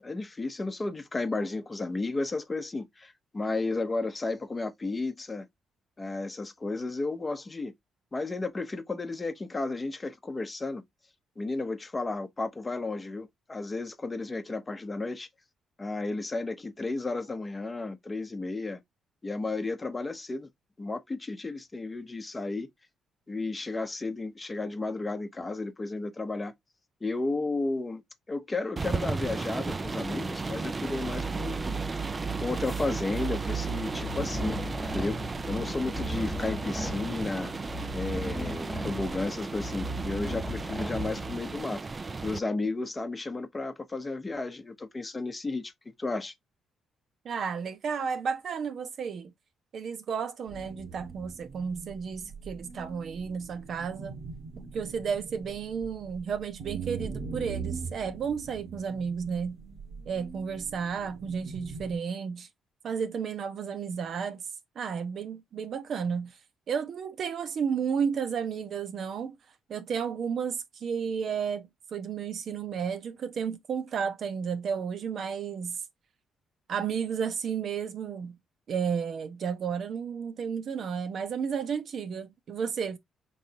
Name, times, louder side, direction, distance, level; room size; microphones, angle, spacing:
voice 1, 0.0-5.5 6.0-7.7 8.1-10.8 11.4-15.3 15.8-18.8 19.2-20.5 20.8-22.7 23.3-26.5 27.0-28.0 28.3-31.8 32.4-34.6 34.9-35.2 35.5-37.5 37.9-41.8 42.2-45.7 46.0-46.3, left 3 dB, 25° left, 0.7 m, -33 dB
sound 1, 28.8-42.4, right 4 dB, 30° right, 0.4 m, -34 dB
sound 2, 33.9-41.6, equal, 10° right, 1.1 m, -37 dB
voice 2, 47.2-49.3 49.7-54.2 54.6-59.6 60.1-62.5 62.8-64.5 64.8-66.4 66.7-69.3 69.7-75.8 76.7-78.4 78.7-83.0, right 6 dB, 60° right, 0.7 m, -32 dB
sound 3, 50.5-61.9, right 5 dB, 80° right, 1.2 m, -41 dB
4.8 x 3.1 x 2.7 m
cardioid pair, 90°, 0 cm